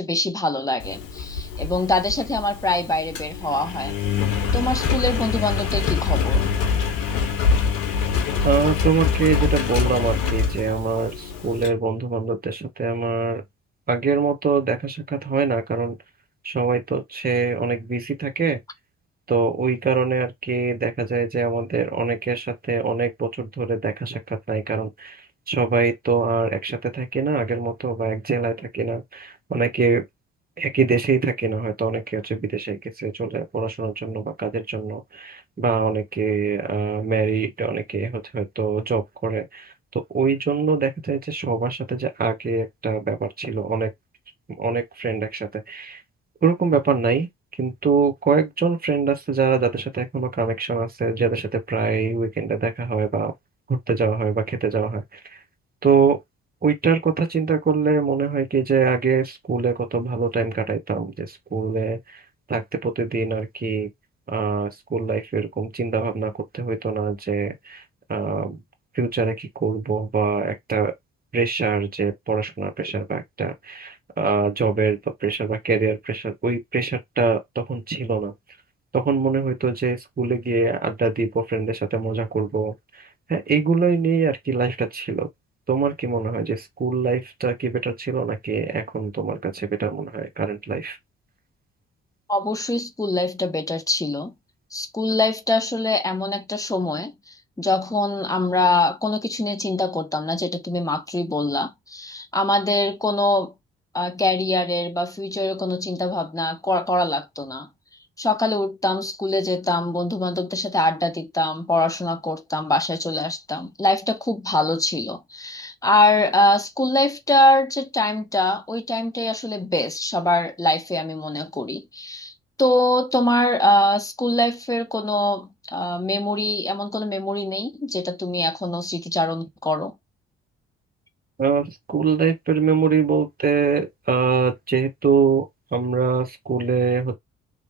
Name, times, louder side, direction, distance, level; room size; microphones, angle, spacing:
voice 1, 0.0-3.9 4.5-6.6 92.3-94.3 94.7-103.5 103.9-107.7 108.2-122.3 122.6-129.9, left 1 dB, 10° left, 0.7 m, -23 dB
Engine, 0.8-11.7, left 6 dB, 70° left, 0.8 m, -24 dB
voice 2, 8.4-13.4 13.9-15.9 16.4-18.6 19.3-25.2 25.5-30.0 30.6-39.7 40.1-43.9 44.6-46.0 46.4-47.3 47.6-53.3 53.7-55.4 55.8-56.2 56.6-62.2 62.5-63.9 64.3-67.8 68.1-68.6 68.9-70.9 71.3-78.3 78.9-85.3 85.7-91.0 131.4-135.4 135.7-137.2, right 5 dB, 25° right, 1.0 m, -23 dB
3.0 x 2.1 x 2.8 m
hypercardioid pair, 45°, 34 cm